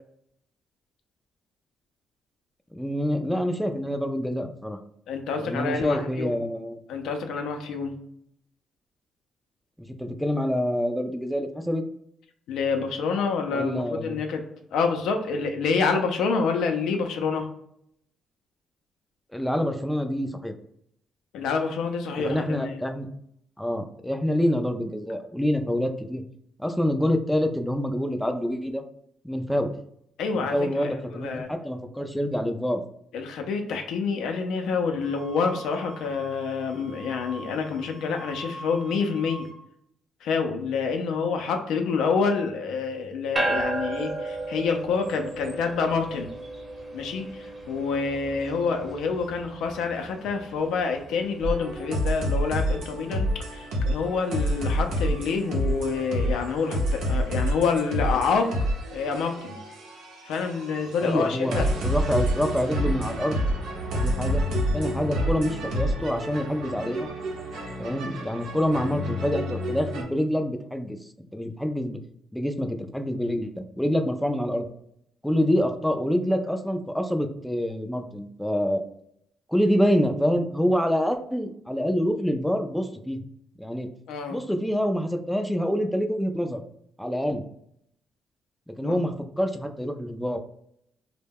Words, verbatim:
لا انا شايف ان هي ضربة جزاء صراحة. انت قصدك يعني انا على انهي واحد شايف هي. فيهم؟ انت قصدك على انهي واحد فيهم؟ مش انت بتتكلم على ضربة الجزاء اللي اتحسبت لبرشلونة ولا المفروض ولا؟ ان هي كانت اه بالظبط اللي اللي هي على برشلونة ولا اللي برشلونة؟ اللي على برشلونة دي صحيح. اللي على برشلونة دي لكن صحيحة احنا تمام. احنا اه احنا لينا ضربة جزاء ولينا فاولات كتير. اصلا الجون الثالث اللي هم جابوه اللي اتعادلوا بيه ده من فاول. ايوه من على فاول واضح، فكرة لكن واحد حتى ما فكرش يرجع للفار. الخبير التحكيمي قال ان هي فاول، اللي هو بصراحه ك يعني انا كمشجع لا انا شايف فاول مية في المية. فاول لان هو حط رجله الاول آه، لا يعني ايه، هي الكوره كانت كانت بتاعت بقى مارتن ماشي، وهو وهو كان خلاص يعني اخدها، فهو بقى التاني اللي هو دومفريز ده اللي هو لاعب انتر ميلان هو اللي حط رجليه، ويعني هو اللي حط يعني هو اللي اعاق يا مارتن. فانا بالنسبه لي اه ايوه، هو شايف لا. رافع رافع رجله من على الارض. دي حاجة. تاني حاجة الكرة مش في قياسته عشان يحجز عليها. فاهم؟ يعني الكرة مع مارتن فجأة انت في داخل برجلك بتحجز، انت مش بتحجز ب- بجسمك، انت بتحجز برجلك ورجلك مرفوعة من على الارض. كل دي اخطاء، ورجلك اصلا في قصبة آه، مارتن. فكل دي باينة. فاهم؟ هو على الاقل على الاقل روح للفار بص فيها. يعني اه بص فيها وما حسبتهاش هقول انت ليك وجهة نظر على الاقل. لكن هو ما فكرش حتى يروح للفار.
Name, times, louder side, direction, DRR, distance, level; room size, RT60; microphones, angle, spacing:
voice 1, 2.7-4.8 5.4-6.8 9.8-11.9 13.5-14.2 19.3-20.5 22.3-23.1 23.6-26.2 26.6-28.8 29.2-29.7 30.4-32.8 61.0-63.4 63.9-64.4 64.7-67.1 67.8-71.0 71.3-72.0 72.3-74.7 75.2-78.8 79.5-83.2 83.6-83.9 84.3-86.6 87.0-87.4 88.7-90.4, equal, 5° left, 6 dB, 0.3 m, -26 dB
voice 2, 5.1-6.4 6.9-7.9 12.5-14.4 14.7-17.5 21.3-22.8 30.2-31.5 33.1-39.5 40.2-46.3 46.9-47.3 47.7-58.5 58.9-59.6 60.3-61.7 84.1-84.4 88.8-89.0, left 5 dB, 85° left, 4 dB, 0.4 m, -27 dB
sound 1, 35.0-39.6, right 2 dB, 40° left, 0.6 m, -43 dB
sound 2, 43.4-54.9, right 2 dB, 20° right, 0.8 m, -36 dB
sound 3, 51.4-70.0, equal, 85° right, 0.7 m, -28 dB
2.2 x 2.0 x 3.3 m, 0.72 s
cardioid pair, 90°, 0 cm